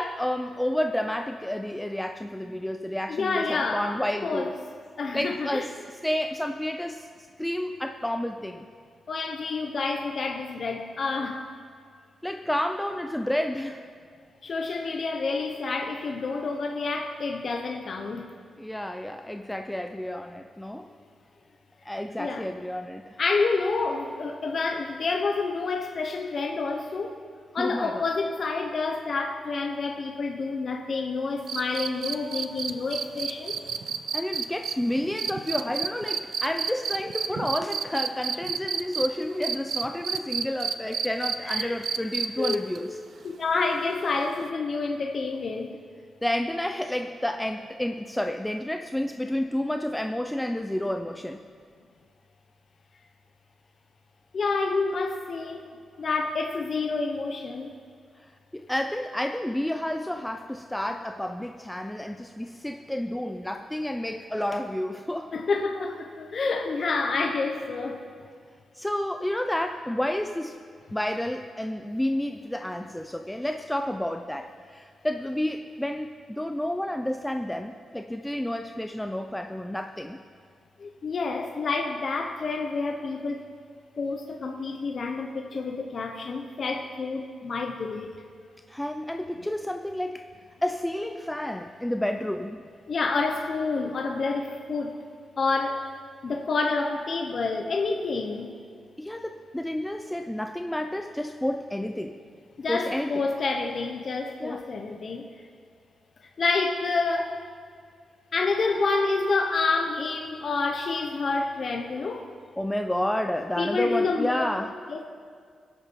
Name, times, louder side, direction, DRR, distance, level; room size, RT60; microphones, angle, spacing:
voice 1, 0.0-4.5 5.1-5.7 6.0-8.7 12.2-13.9 14.8-14.9 18.6-20.9 21.9-23.2 27.6-28.0 34.1-43.0 46.2-51.4 58.2-65.3 65.8-65.9 68.7-70.6 70.9-80.2 88.7-90.3 90.6-92.7 99.0-102.2 102.7-103.2 104.4-104.6 112.6-114.8, left 1 dB, 5° left, 6 dB, 0.4 m, -30 dB
voice 2, 3.1-3.9 4.2-4.5 5.0-5.7 9.1-11.4 14.4-18.3 22.2-22.5 23.2-27.2 27.5-33.6 41.4-41.7 42.4-42.7 43.2-45.8 54.3-55.7 56.0-57.7 65.3-68.0 80.8-83.5 84.0-88.1 92.9-95.0 95.4-95.9 96.2-98.5 102.6-105.3 106.4-107.4 108.3-112.3 113.6-114.4 114.9-115.0, left 4 dB, 45° left, 2 dB, 0.8 m, -28 dB
sound 1, 31.5-39.1 39.4-42.8 44.4-44.5, right 6 dB, 65° right, 0.5 m, -30 dB
21.0 x 8.6 x 4.6 m, 2.1 s
wide cardioid pair, 135°, 0 cm